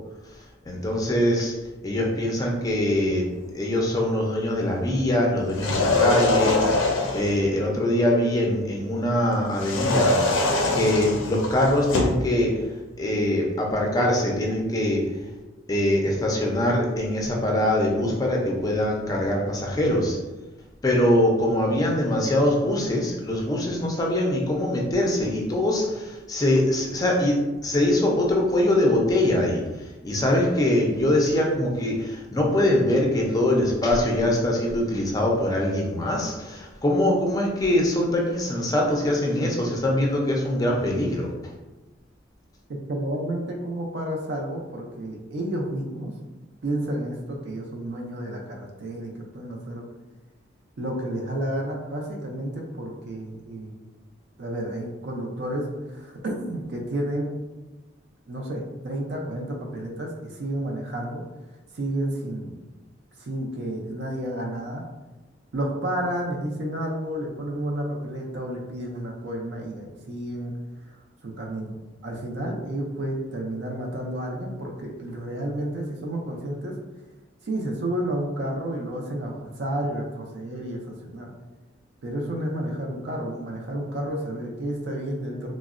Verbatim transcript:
Entonces ellos piensan que ellos son los dueños de las vías, los dueños de la calle. Eh, el otro día vi en, en una avenida que los carros tienen que eh, aparcarse, tienen que eh, estacionar en esa parada de bus para que puedan cargar pasajeros. Pero como habían demasiados buses, los buses no sabían ni cómo meterse y todos se, se, o sea, y se hizo otro cuello de botella ahí. Y saben que yo decía como que no pueden ver que todo el espacio ya está siendo utilizado por alguien más. ¿Cómo, cómo es que son tan insensatos y hacen eso? Se están viendo que es un gran peligro. Es que probablemente como para salvo, porque ellos mismos piensan esto, que ellos son dueños de la carretera y que pueden hacer lo que les da la gana, básicamente porque, eh, a ver, hay conductores que tienen, no sé, treinta, cuarenta papeletas y siguen manejando, siguen sin, sin que nadie haga nada. Los paran, les dicen algo, les ponen una papeleta o les piden una coima y siguen su camino. Al final ellos pueden terminar matando a alguien porque realmente, si somos conscientes, sí, se suben a un carro y lo hacen avanzar y retroceder y estacionar. Pero eso no es manejar un carro. Manejar un carro es saber qué está bien dentro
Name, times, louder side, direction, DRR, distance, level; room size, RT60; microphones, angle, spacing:
voice 1, 0.6-1.5 1.8-3.3 3.5-10.4 10.7-12.7 13.0-15.0 15.7-20.2 20.8-41.3, left 1 dB, 20° left, -1 dB, 0.4 m, -23 dB
sound 1, 5.5-7.4 9.6-12.2, left 2 dB, 85° left, 0.4 m, -23 dB
voice 2, 42.9-46.1 46.6-49.8 50.8-53.8 54.4-57.3 58.3-61.2 61.7-62.6 63.2-64.8 65.5-70.5 71.2-71.8 72.0-76.8 77.4-81.3 82.0-85.5, right 1 dB, 60° right, 0 dB, 0.4 m, -31 dB
3.7 x 2.0 x 2.4 m, 1.1 s
head